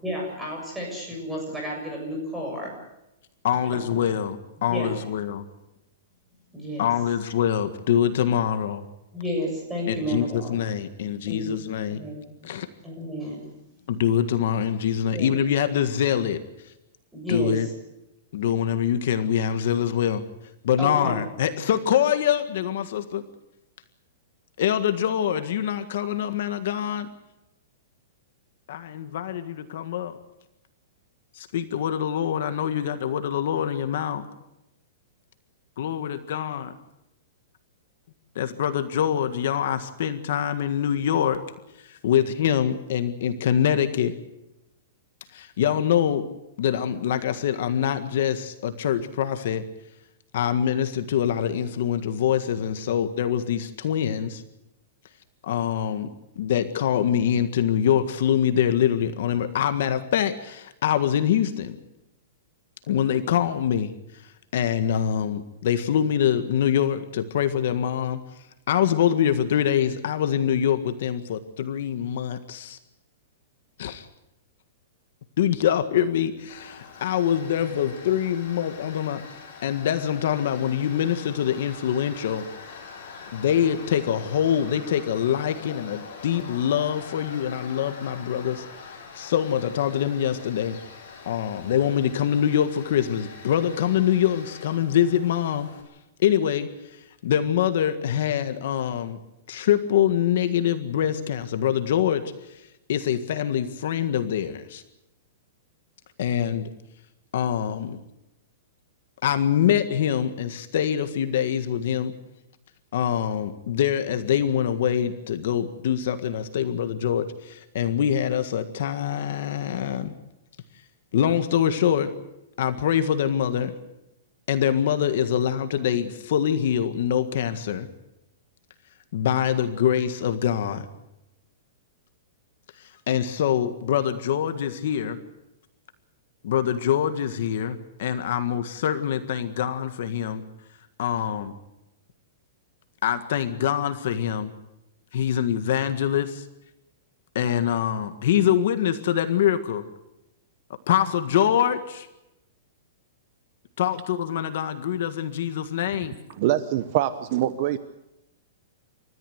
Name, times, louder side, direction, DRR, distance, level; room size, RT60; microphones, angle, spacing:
voice 1, 0.0-2.8 4.7-5.0 6.5-6.9 9.1-10.6 11.3-11.6 11.9-12.3 12.8-13.5 15.1-15.3 17.1-17.7 20.8-21.2, equal, 5° right, -1 dB, 7.2 m, -31 dB
voice 2, 3.4-5.4 6.8-8.8 9.9-12.0 12.4-12.7 13.9-16.4 17.3-17.7 18.3-20.2 20.6-23.2 24.6-27.1 28.7-30.2 31.3-34.2 35.8-36.7 38.3-41.4 41.8-44.1 45.3-46.3 46.6-49.6 50.3-54.4 55.4-56.1 56.3-61.8 62.9-63.9 64.5-68.2 68.7-72.8 73.8-74.0 75.4-79.2 79.6-82.4 83.3-88.6 89.1-90.8 91.2-95.7 96.2-99.2 99.5-102.2 102.9-104.8 106.2-106.7 107.3-108.0 109.2-112.1 112.9-120.1 121.1-122.1 122.6-123.7 124.5-127.9 129.1-130.9 132.8-135.2 136.4-140.4 141.0-141.5 143.0-144.5 145.1-146.5 147.3-149.8 150.9-152.1 153.8-156.1, left 9 dB, 55° left, 9 dB, 1.7 m, -24 dB
Tools, 76.5-95.8, left 5 dB, 40° left, 7.4 m, -44 dB
voice 3, 156.4-157.8, right 13 dB, 40° right, 12 dB, 0.9 m, -24 dB
30.0 x 14.0 x 8.1 m, 0.91 s
hypercardioid pair, 175°, 0 cm